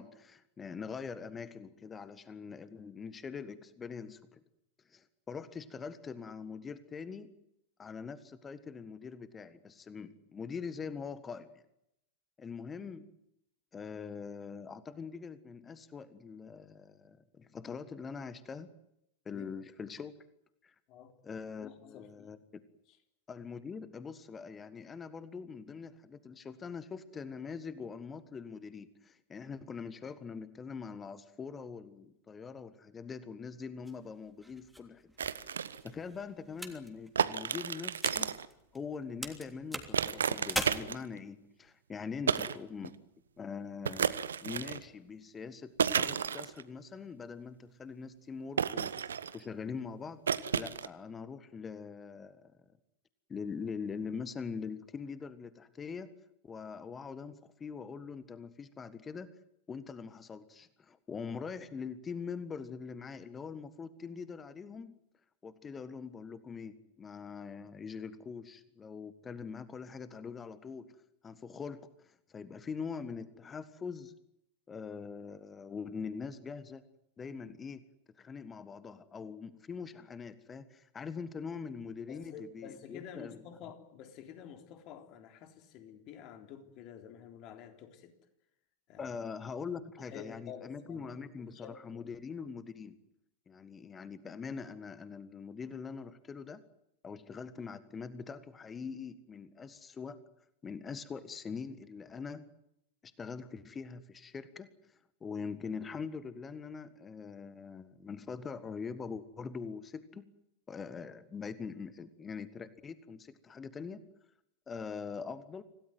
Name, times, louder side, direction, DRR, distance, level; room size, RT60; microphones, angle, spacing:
voice 1, 0.0-4.4 4.9-7.3 7.8-11.6 12.4-13.1 13.7-18.7 19.2-20.1 20.6-20.7 21.2-22.6 23.3-35.1 35.8-38.3 38.7-43.0 43.4-44.1 44.4-50.2 50.5-52.6 53.3-56.1 56.4-59.3 59.7-65.0 65.4-70.9 71.2-74.1 74.7-76.8 77.2-77.8 78.1-83.4 89.0-93.0 93.5-96.6 97.0-100.2 100.6-102.5 103.0-110.2 110.7-114.0 114.7-115.6, left 5 dB, 20° left, 15 dB, 1.5 m, -43 dB
voice 2, 21.6-22.3 22.9-23.0 82.1-88.1 88.9-89.2 90.0-92.1, left 8 dB, 40° left, 6 dB, 3.7 m, -50 dB
Tearing pieces of wood, 33.9-38.9 39.2-40.6, equal, ahead, 3.1 m, -42 dB
sound 1, 35.2-35.9 37.2-38.5 39.9-41.2 42.3-42.6 42.8-42.9 43.8-44.9 45.8-46.6 48.6-49.4 50.3-50.9, right 7 dB, 70° right, 1.1 m, -32 dB
26.5 x 18.0 x 9.5 m, 0.81 s
figure-of-eight pair, 90°, 0 cm